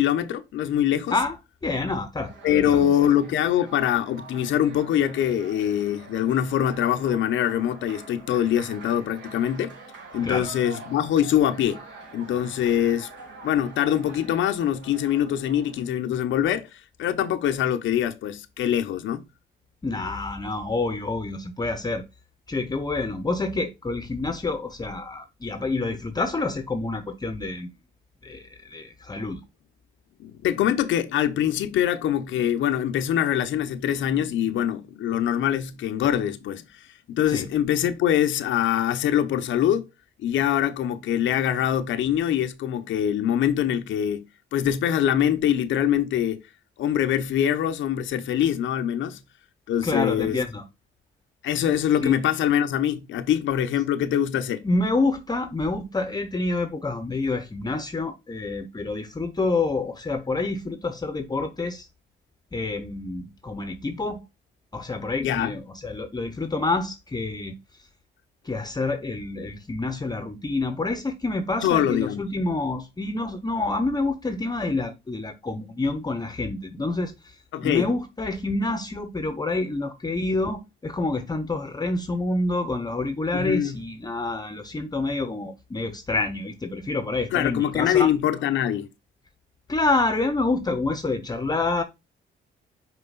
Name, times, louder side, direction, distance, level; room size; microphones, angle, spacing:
voice 1, 0.0-1.1 2.4-9.7 10.1-11.8 12.1-13.1 13.4-19.2 30.2-39.9 40.2-44.3 44.5-46.4 46.8-49.2 49.7-50.4 51.4-54.6 65.2-65.5 71.6-72.2 77.5-77.9 83.3-83.8 87.3-88.9, left 10 dB, 75° left, 0.7 m, -24 dB
voice 2, 1.6-2.9 10.2-10.5 19.8-22.0 22.5-27.7 28.2-29.4 37.3-37.4 49.8-50.6 52.0-52.2 54.6-61.9 62.5-64.2 64.7-67.6 68.4-77.4 77.6-88.1 89.7-91.8, left 3 dB, 20° left, 0.8 m, -27 dB
sound 1, 2.2-15.9, right 4 dB, 65° right, 2.3 m, -45 dB
5.7 x 4.5 x 3.9 m
cardioid pair, 90°, 20 cm